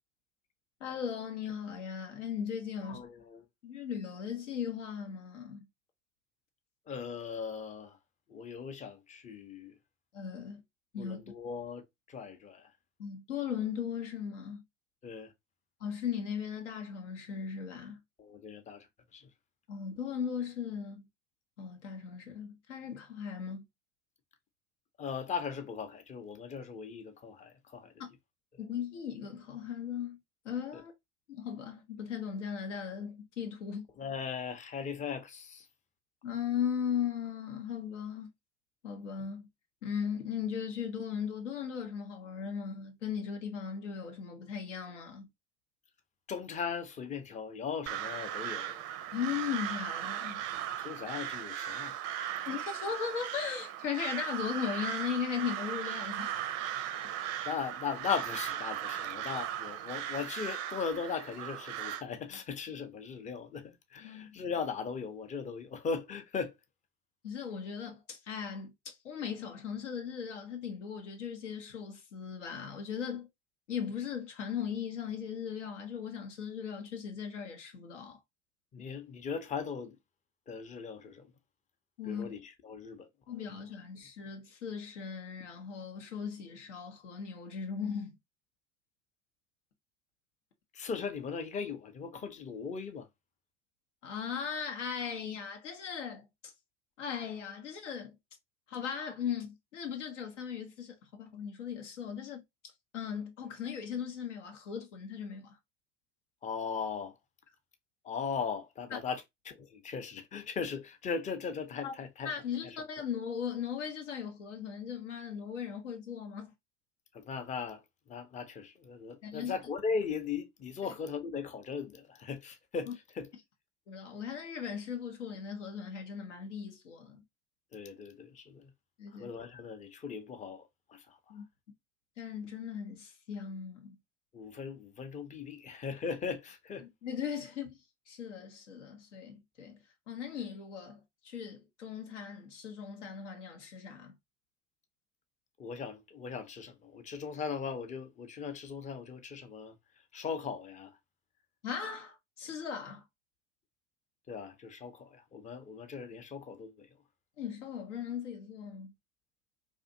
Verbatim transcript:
Hello，你好呀。哎，你最近有什么哦，出去旅游的计划吗？呃，我有想去呃，你有，多伦多转一转。嗯，多伦多是吗？对，哦，是你那边的大城市是吧？我这个大城市。哦，多伦多是，哦，大城市，它是靠海吗？呃，大城市不靠海，就是我们这是唯一一个靠海靠海的地方。对唯一一个靠海的，对，呃，好吧，不太懂加拿大的地图。在 Halifax。嗯，好吧，好吧，嗯，那你就去多伦多。多伦多有什么好玩儿的吗？跟你这个地方就有什么不太一样吗？中餐随便挑，要什么都有，真的假的？说啥就行了。突然开始大左口音了，那应该还挺多日料的。那那那不是，那不是，我那我我我去多伦多那肯定是吃中餐，吃什么日料的？日料哪都有，我这都有。可是我觉得，哎呀，欧美小城市的日料，它顶多我觉得就是些寿司吧。我觉得也不是传统意义上的一些日料啊，就是我想吃的日料，确实在这儿也吃不到。你你觉得传统的日料是什么？比如说你我去到日本的话，我比较喜欢吃刺身，然后寿喜烧、和牛这种。刺身你们那应该有啊，你们靠近挪威嘛？啊，哎呀，就是，哎呀，就是，好吧，嗯，那不就只有三文鱼刺身？好吧，好吧，你说的也是哦，但是，嗯，哦，可能有一些东西是没有啊，河豚它就没有啊。哦哦，那那那确实确实确实，这这这这太太太那你是说那个太少了。挪挪威就算有河豚，就妈的挪威人会做吗？那那那那确实，那那感觉是那在国内你你你做核桃都得考证的。不知道，我看那日本师傅处理那河豚还真的蛮利索的。对对对，是的，对对，核桃真的你处理不好，我操，嗯但是真的很香啊。五分五分钟毙命。对对对，是的，是的，所以对哦，那你如果去中餐吃中餐的话，你想吃啥？我想我想吃什么？我吃中餐的话，我就我去那吃中餐，我就会吃什么烧烤呀。啊？吃这啊？对啊，就是烧烤呀。我们我们这儿连烧烤都没有。那你烧烤不是能自己做吗？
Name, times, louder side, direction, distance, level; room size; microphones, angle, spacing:
voice 1, 0.8-3.0 3.6-5.7 10.1-10.6 10.9-11.2 13.0-14.6 15.8-18.0 19.7-21.0 21.6-23.6 28.0-28.1 28.6-30.2 30.4-30.9 31.3-33.8 36.2-38.3 38.8-39.5 39.8-45.3 49.1-50.4 52.4-56.3 64.0-64.4 67.2-68.7 69.0-73.3 73.7-78.2 82.0-82.3 83.3-88.2 94.0-96.5 97.0-98.2 98.7-102.4 102.9-105.6 111.8-111.9 112.2-116.5 119.2-119.5 122.9-123.0 123.9-127.2 129.0-129.3 131.3-131.4 132.2-134.0 136.8-137.8 138.1-139.8 140.1-144.2 151.6-153.0 157.4-158.9, left 7 dB, 80° left, 0.7 m, -38 dB
voice 2, 2.8-3.4 6.9-8.0 8.3-9.8 11.0-12.7 15.0-15.3 18.2-18.9 19.1-19.3 25.0-27.9 30.7-30.8 34.0-35.7 46.3-48.9 50.5-52.2 57.4-66.5 78.7-80.0 80.5-81.3 82.0-83.1 90.7-93.1 106.4-107.2 108.0-112.3 112.6-112.8 117.1-117.8 118.1-123.3 127.7-128.7 129.1-131.4 134.3-136.9 145.6-149.7 150.1-150.9 154.3-156.9, left 5 dB, 20° left, 0.5 m, -38 dB
Crow, 47.9-62.0, right 11 dB, 45° right, 0.4 m, -37 dB
2.5 x 2.5 x 2.6 m
figure-of-eight pair, 75°, 36 cm